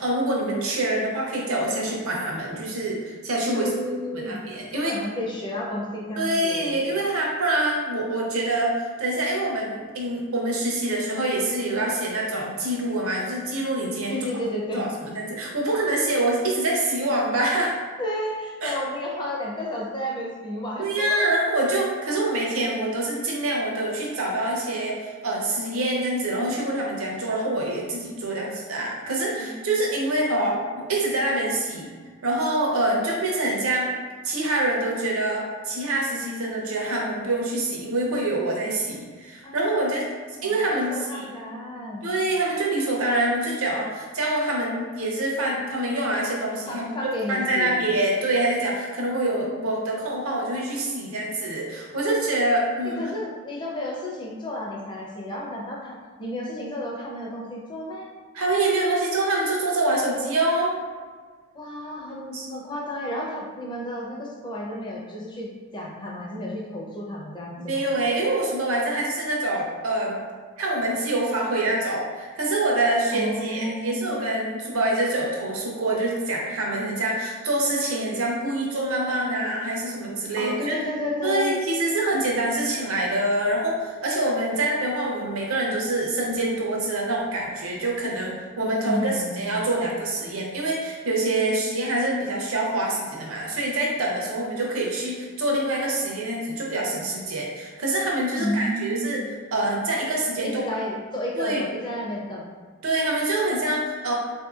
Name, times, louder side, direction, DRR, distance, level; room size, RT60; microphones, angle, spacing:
voice 1, 0.0-3.7 4.1-4.9 6.2-14.2 14.7-17.8 18.6-18.7 20.8-31.9 32.2-33.9 34.2-40.1 40.4-41.3 42.0-46.9 47.3-53.0 58.3-60.7 62.1-62.5 67.6-70.2 70.6-80.8 81.2-99.2 99.5-100.6 101.3-101.6 102.8-104.1, right 2 dB, 75° right, -2 dB, 0.7 m, -25 dB
voice 2, 3.5-4.4 4.7-6.8 14.1-14.9 18.0-21.2 29.4-29.8 39.4-39.6 40.3-42.1 46.7-47.8 53.0-58.1 61.5-67.8 73.1-74.2 80.4-81.6 88.8-89.6 98.4-99.3 100.4-102.5 103.4-104.1, left 1 dB, 20° left, -3 dB, 0.5 m, -32 dB
3.6 x 2.6 x 2.4 m, 1.5 s
head